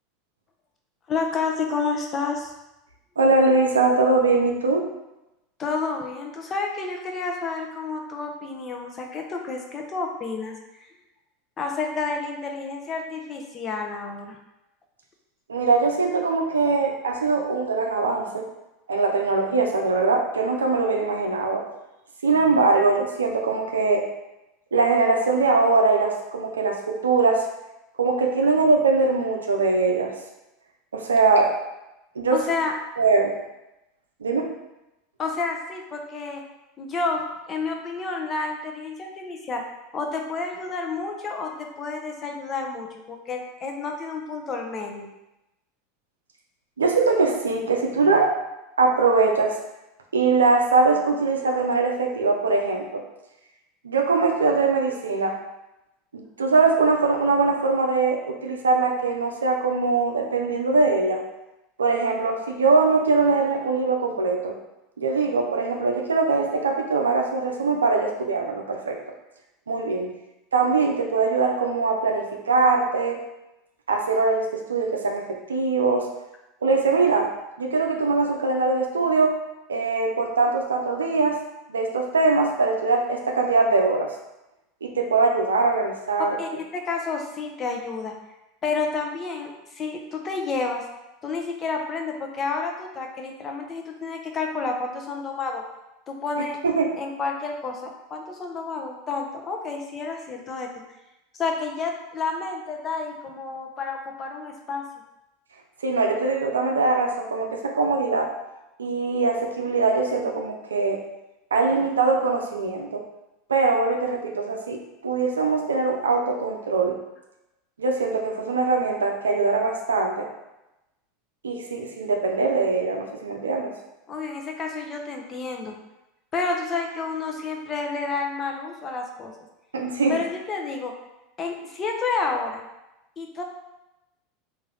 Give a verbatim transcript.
Hola, Katy, ¿cómo estás? Hola Luisa, ¿todo bien? ¿Y tú? ¿Todo bien? Tú sabes que yo quería saber como tu opinión, o sea, ¿qué tú crees? ¿Qué tú opinas acerca de la inteligencia artificial ahora? Mira, yo siento como que ha sido un gran avance en la tecnología, o sea, de verdad, yo nunca me lo hubiera imaginado. Sin embargo, siento como que la generación de ahora y las como que las futuras, como que tienden a depender mucho de ellas. O sea, yo O siento sea, que, dime. o sea, sí, porque yo, en mi opinión, la inteligencia artificial o te puede ayudar mucho o te puede desayudar mucho, porque eh, no tiene un punto al medio. Yo siento que sí, que si tú la aprovechas y la sabes utilizar de manera efectiva, por ejemplo, yo como estudiante de medicina, tú sabes una, forma- una buena forma de utilizarla que no sea como dependiendo de ella. Por ejemplo, si yo no quiero leer un libro completo, yo digo, por ejemplo, yo quiero que este capítulo me hagas un resumen para yo estudiármelo, perfecto. Muy bien. También te puede ayudar como a planificarte, a hacer horarios de estudio que sean efectivos. Tú le dices, mira, yo quiero que tú me hagas un calendario de estudio eh, por tantos, tantos días de estos temas para estudiar esta cantidad de horas. Y te puede ayudar a Ok, organizar. en este caso sí te ayuda, pero también si tú te llevas, tú ni siquiera aprendes, porque ahora tú estás que literalmente si tú tienes que calcular cuántos son domados, tú pones en cualquier cosa, ¿cuántos son domados? Tanto, ok, sí era cierto esto. O sea que ya la mente está ahí como para ocupar un espacio. Sí, no, yo te doy totalmente la razón, como que esa comodidad y asequibilidad yo siento como que hay limitado el conocimiento, pero vuelvo y te repito, o sea, si pudiésemos tener un autocontrol, yo siento que fuese una herramienta que ayudara bastante y sin, sin depender de ella, no sé si me entiendes. Obvio, en ese caso yo te entiendo, pero tú sabes que uno siempre le da el mal uso a las cosas. Pero Sí, yo te digo, en, si esto es ahora, y todo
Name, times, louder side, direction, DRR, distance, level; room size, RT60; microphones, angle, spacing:
voice 1, 1.1-2.5 5.6-10.5 11.6-14.4 32.3-32.7 35.2-36.4 36.8-39.6 39.9-45.1 86.4-88.1 88.6-90.8 91.2-95.6 96.1-96.6 97.0-100.7 101.4-104.8 124.1-125.8 126.3-129.3 130.1-130.9 131.4-132.6 133.2-133.4, left 4 dB, 30° left, 2 dB, 0.6 m, -30 dB
voice 2, 3.2-4.9 15.5-18.5 18.9-21.6 22.2-24.1 24.7-27.5 28.0-30.1 30.9-31.5 32.1-32.5 33.0-33.4 34.2-34.5 46.8-48.4 48.8-49.6 50.1-53.0 53.8-55.4 56.1-61.2 61.8-64.6 65.0-69.0 69.7-70.1 70.5-73.2 73.9-76.1 76.6-79.4 79.7-81.4 81.7-84.1 84.8-86.4 96.4-97.0 105.8-108.3 108.8-111.0 111.5-113.0 113.5-117.0 117.8-120.3 121.4-123.7 129.7-130.2, right 4 dB, 80° right, 2 dB, 0.4 m, -22 dB
3.6 x 2.6 x 3.3 m, 0.94 s
figure-of-eight pair, 80°, 0 cm